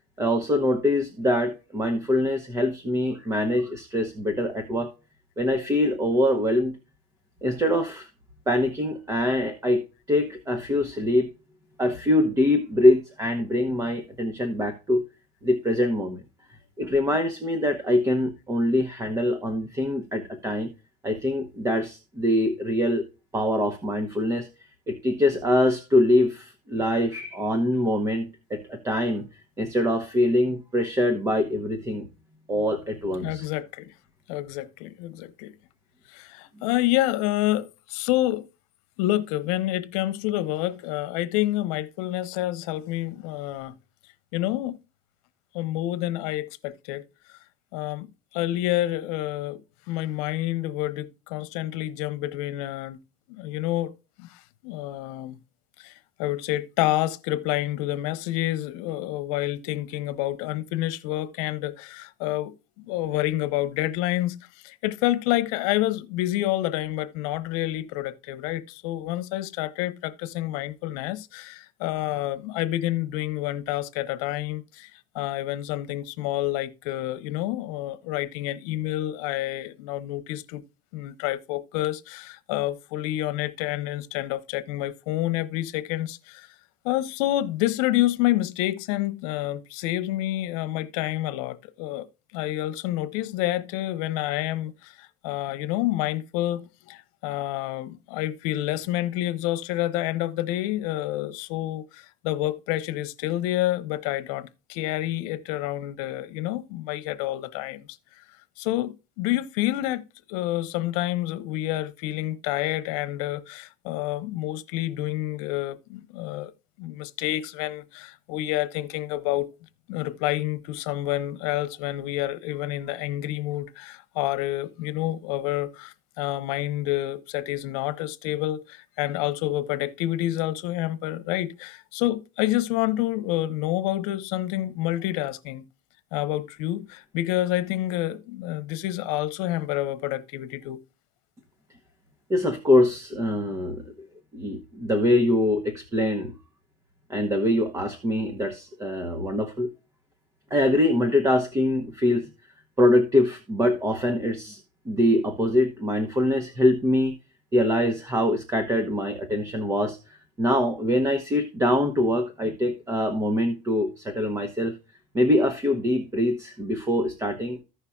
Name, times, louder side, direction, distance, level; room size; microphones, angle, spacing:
voice 1, 0.2-4.9 5.4-6.8 7.4-8.1 8.5-11.3 11.8-15.0 15.4-16.2 16.8-20.7 21.0-23.0 23.3-24.5 24.9-29.2 29.6-32.1 32.5-33.5 142.3-143.9 144.3-146.3 147.1-149.7 150.5-152.3 152.8-154.6 154.8-157.2 157.5-164.7 165.1-167.6, left 1 dB, 15° right, 1.0 m, -24 dB
voice 2, 33.2-33.9 34.3-35.5 36.1-38.5 39.0-43.7 44.3-44.8 45.5-47.0 47.7-48.1 48.3-49.6 49.9-53.0 53.3-53.9 54.2-55.4 55.8-55.9 56.2-64.4 64.6-74.9 75.1-80.6 80.9-86.5 86.8-92.1 92.3-107.9 108.6-110.0 110.3-116.5 116.8-119.5 119.9-135.6 136.1-140.8, left 15 dB, 85° left, 0.9 m, -28 dB
15.0 x 5.6 x 2.3 m
cardioid pair, 140°, 18 cm